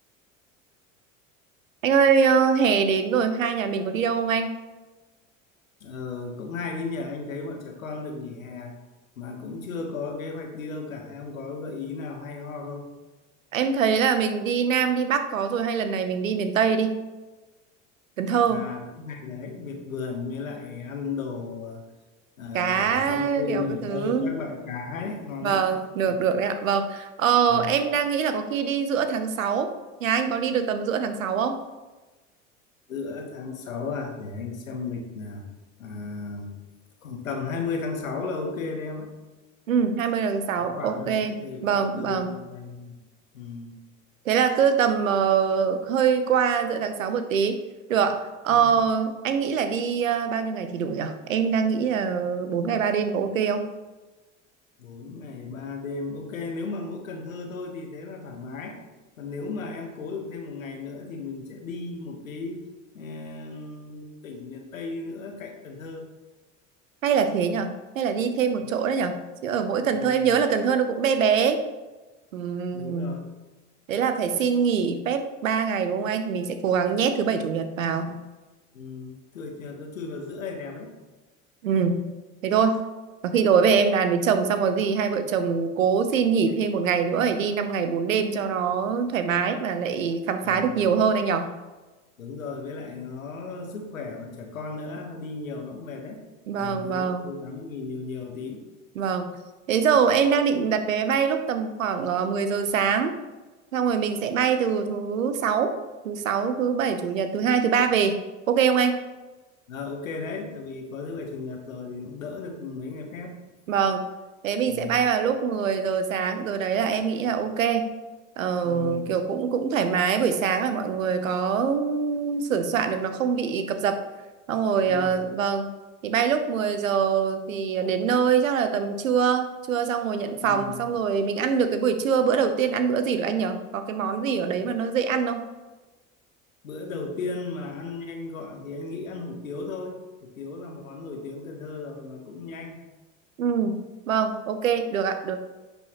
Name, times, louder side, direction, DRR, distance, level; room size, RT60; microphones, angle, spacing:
voice 1, 1.8-4.5 13.5-16.9 18.2-18.6 22.5-24.3 25.4-29.7 30.0-31.6 39.7-41.3 41.6-42.3 44.2-47.6 47.9-53.7 67.0-71.6 72.3-73.2 73.9-78.2 81.6-82.1 82.4-82.8 83.2-91.5 96.5-97.3 99.0-99.3 99.7-103.1 103.7-105.8 106.0-108.2 108.5-109.0 113.7-114.1 114.4-117.9 118.4-124.0 124.5-125.7 126.0-135.4 143.4-143.7 144.1-145.4, right 6 dB, 90° right, 9 dB, 0.8 m, -24 dB
voice 2, 5.8-8.8 9.2-12.9 18.4-21.8 22.4-25.6 26.0-26.2 27.5-27.7 32.9-35.4 35.8-36.6 37.0-39.1 40.6-43.0 43.3-43.8 48.5-48.8 54.8-58.8 59.2-62.7 62.9-66.1 69.9-70.4 72.7-73.3 78.7-80.9 90.5-90.8 92.2-96.2 96.6-98.6 109.7-113.4 114.7-115.1 118.6-119.1 124.8-125.1 130.4-130.9 134.6-134.7 136.6-142.8, left 4 dB, 90° left, 3 dB, 1.3 m, -35 dB
10.0 x 5.6 x 3.0 m, 1.2 s
hypercardioid pair, 75°, 39 cm